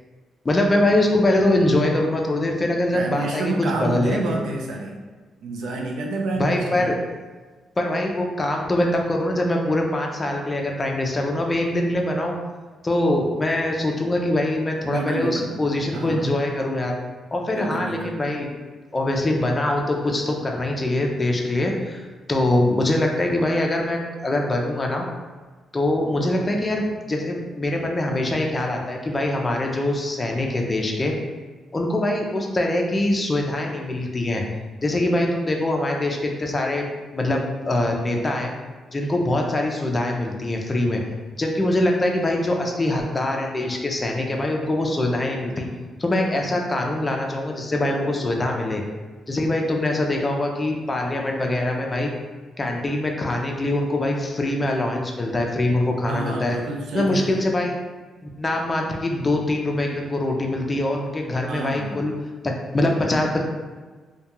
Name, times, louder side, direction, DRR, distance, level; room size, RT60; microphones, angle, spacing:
voice 1, 0.4-4.2 6.4-6.9 7.8-12.4 12.8-17.0 17.3-18.5 18.9-25.1 25.7-31.1 31.7-34.4 34.8-36.9 37.1-38.5 38.9-41.0 41.4-45.7 46.0-48.8 49.3-52.1 52.6-56.6 56.9-57.7 58.4-62.1 62.4-63.4, left 1 dB, 20° left, 1 dB, 0.4 m, -23 dB
voice 2, 2.9-4.9 5.4-6.8 14.8-15.6 15.9-16.3 17.5-18.2 56.0-57.4 61.5-62.1, right 2 dB, 80° right, 0 dB, 0.4 m, -29 dB
2.3 x 2.2 x 2.9 m, 1.3 s
cardioid pair, 110°, 0 cm